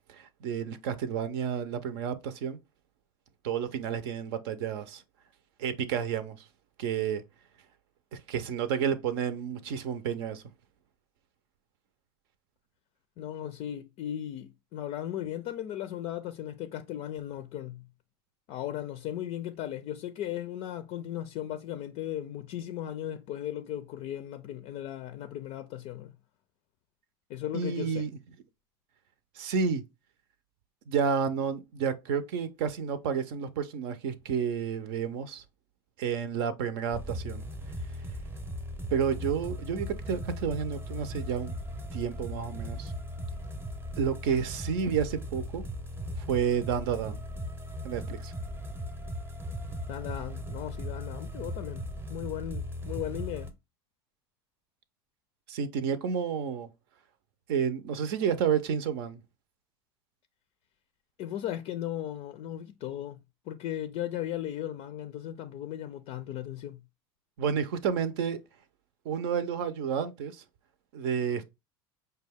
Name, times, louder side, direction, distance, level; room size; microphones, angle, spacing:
voice 1, 0.1-2.6 3.4-5.0 5.6-6.4 6.8-7.2 8.1-10.4 27.5-28.1 29.4-29.8 30.9-35.4 36.0-37.4 38.9-41.6 41.9-42.9 44.0-45.6 46.2-47.2 47.8-48.3 55.5-56.7 57.5-59.2 67.4-68.4 69.0-70.4 70.9-71.4, right 7 dB, 75° right, 0.6 m, -30 dB
voice 2, 13.2-17.9 18.5-26.1 27.3-28.1 49.9-53.5 61.2-63.2 63.5-66.8, left 11 dB, 55° left, 0.4 m, -37 dB
sound 1, 36.9-53.5, equal, 15° right, 0.7 m, -38 dB
5.2 x 2.3 x 3.4 m
supercardioid pair, 105°, 13 cm